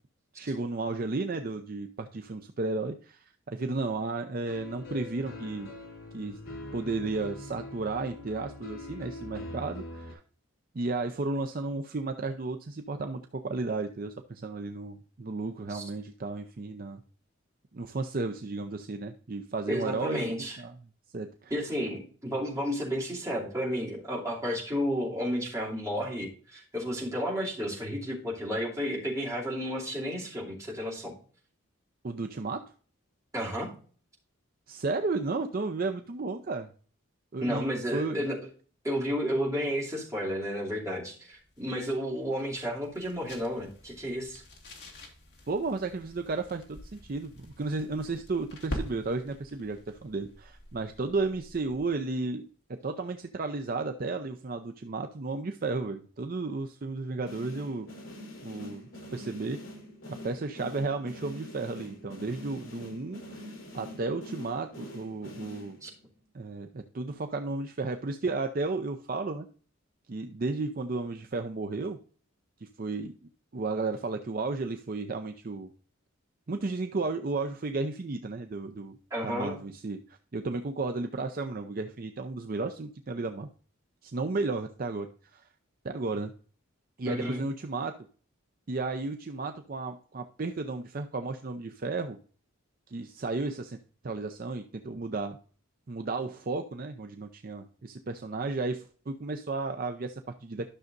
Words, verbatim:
chegou no auge ali, né, do, de partir de filme de super-herói. Aí viram, não, a, é, não previram que, que poderia saturar, entre aspas, assim, né, esse mercado. E aí foram lançando um filme atrás do outro sem se importar muito com a qualidade, entendeu? Só pensando ali no, no lucro realmente e tal, enfim, na, no fanservice, digamos assim, né? De fazer o herói, Exatamente. etcétera. E assim, vamos, vamos ser bem sinceros, pra mim, a, a parte que o Homem de Ferro morre, eu falei assim, pelo amor de Deus, foi ridículo aquilo. Aí eu peguei, eu peguei raiva e não assisti nem esse filme, pra você ter noção. O do Ultimato? Aham. Sério? Não, então é muito bom, cara. Eu, Não, eu, mas é, foi... eu, eu vi, o- eu ganhei esse spoiler, né, na verdade. Mas o, o Homem de Ferro não podia morrer, não, velho. Que que é isso? Pô, mas o sacrifício do cara faz todo sentido. Porque eu não sei, eu não sei se tu, tu percebeu, talvez tenha percebido, já que tu é fã dele. Mas todo o M C U, ele é totalmente centralizado até ali o final do Ultimato no Homem de Ferro, velho. Todos os filmes dos Vingadores, eu, eu percebi, a peça-chave é realmente o Homem de Ferro ali. Então, desde o do um até o Ultimato, o, o- é, é tudo focado no Homem de Ferro. É por isso que até eu, eu falo, né? Que desde quando o Homem de Ferro morreu, que foi. o- A galera fala que o auge ali foi realmente o. Muitos dizem que o auge, o auge foi Guerra Infinita, né? Do, do- da Aham. Marvel em si. Eu também concordo ali pra Sam, não. O Guerra Infinita é um dos melhores filmes que tem ali da Marvel. Se não o melhor até agora. Até agora, né? E aí depois vem o Uhum. Ultimato. E aí o Ultimato, com a, com a perda do Homem de Ferro, com a morte do Homem de Ferro, que saiu essa centralização e tentou mudar, mudar o foco, né? Onde não tinha esse personagem, aí foi, começou a, a vir essa parte de, de-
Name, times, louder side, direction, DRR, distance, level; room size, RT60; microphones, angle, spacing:
voice 1, 0.3-5.7 6.1-6.4 6.7-10.2 10.7-17.0 17.7-20.8 21.1-21.6 32.0-32.7 34.7-36.7 37.3-37.6 37.9-38.2 45.5-57.9 58.4-59.6 60.2-65.8 66.3-69.5 70.1-72.0 72.6-73.1 73.5-75.7 76.5-79.0 79.2-83.5 84.0-85.4 85.8-86.3 87.0-87.9 88.7-92.2 92.9-93.8 94.0-95.4 95.9-100.7, right 3 dB, 45° right, 6 dB, 0.5 m, -33 dB
sound 1, 4.5-10.1, left 2 dB, 90° left, 3.3 m, -42 dB
voice 2, 19.7-20.6 21.5-31.1 33.3-33.7 37.4-38.4 38.8-44.4 65.8-65.9 79.1-79.6 87.1-87.4, equal, 15° right, -5 dB, 2.7 m, -32 dB
sound 2, 41.3-52.0, left 1 dB, 55° left, 2.3 m, -45 dB
sound 3, 57.3-66.1, left 1 dB, 70° left, 3.0 m, -45 dB
12.0 x 6.3 x 2.6 m, 0.43 s
head